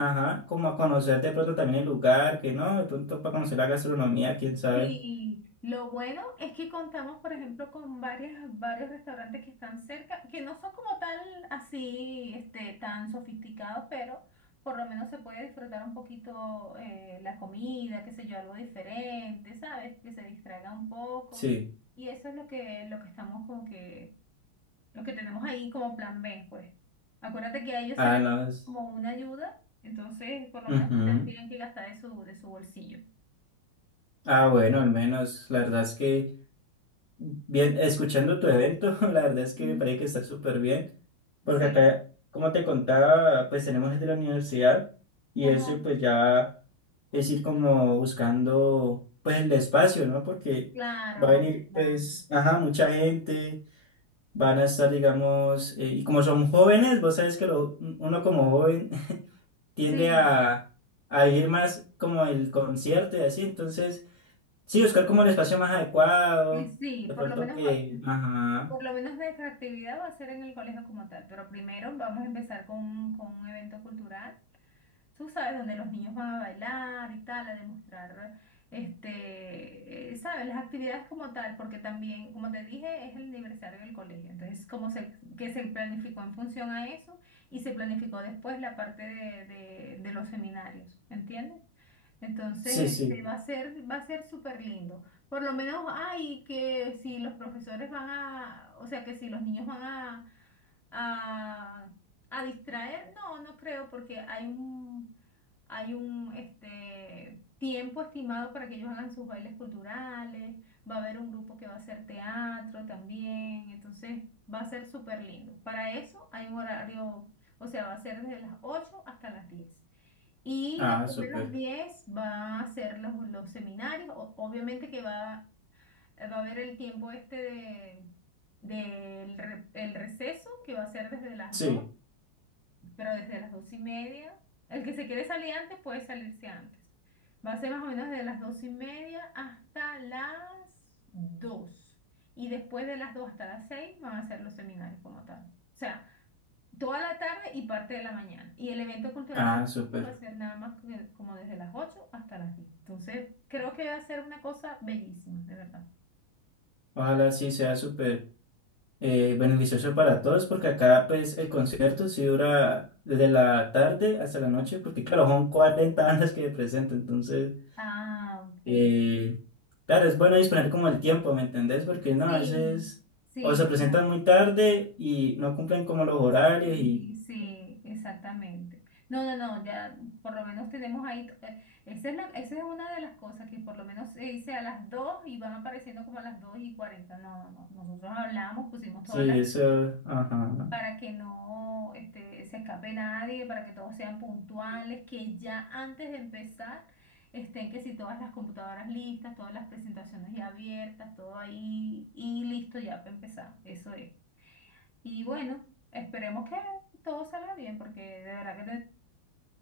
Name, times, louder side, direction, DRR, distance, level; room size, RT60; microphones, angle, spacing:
voice 1, 0.0-4.9 21.4-21.6 28.0-28.5 30.7-31.3 34.2-36.3 37.2-40.8 41.5-42.0 42.3-44.8 45.4-46.5 47.1-49.0 49.2-50.6 51.2-53.5 54.3-59.2 59.8-60.6 61.1-64.0 64.7-66.6 67.2-68.7 92.7-93.1 120.8-121.1 121.3-121.4 131.5-131.8 149.3-150.1 157.0-158.2 159.0-164.6 165.1-167.5 168.7-169.4 169.9-172.8 173.4-177.0 189.1-190.7, left 3 dB, 35° left, -2 dB, 1.5 m, -24 dB
voice 2, 4.7-14.2 14.7-21.4 22.0-24.1 24.9-26.7 27.2-28.2 28.7-29.5 29.8-33.0 39.6-39.9 41.6-41.9 45.4-45.8 50.7-52.2 59.9-60.4 66.5-68.1 68.7-74.3 75.2-78.4 78.7-100.5 100.9-101.9 102.3-105.1 105.7-110.6 110.9-117.3 117.6-119.7 120.4-125.4 126.2-128.2 128.6-131.8 132.8-134.4 134.7-136.7 137.4-140.6 141.1-141.7 142.4-146.2 146.7-155.9 164.6-164.9 167.8-169.1 170.0-170.1 172.3-172.9 173.3-174.0 176.6-189.8 190.7-204.1 204.4-205.6 205.9-206.8 207.0-208.8, left 1 dB, ahead, -1 dB, 2.1 m, -39 dB
9.6 x 4.1 x 3.2 m, 0.31 s
omnidirectional pair, 2.4 m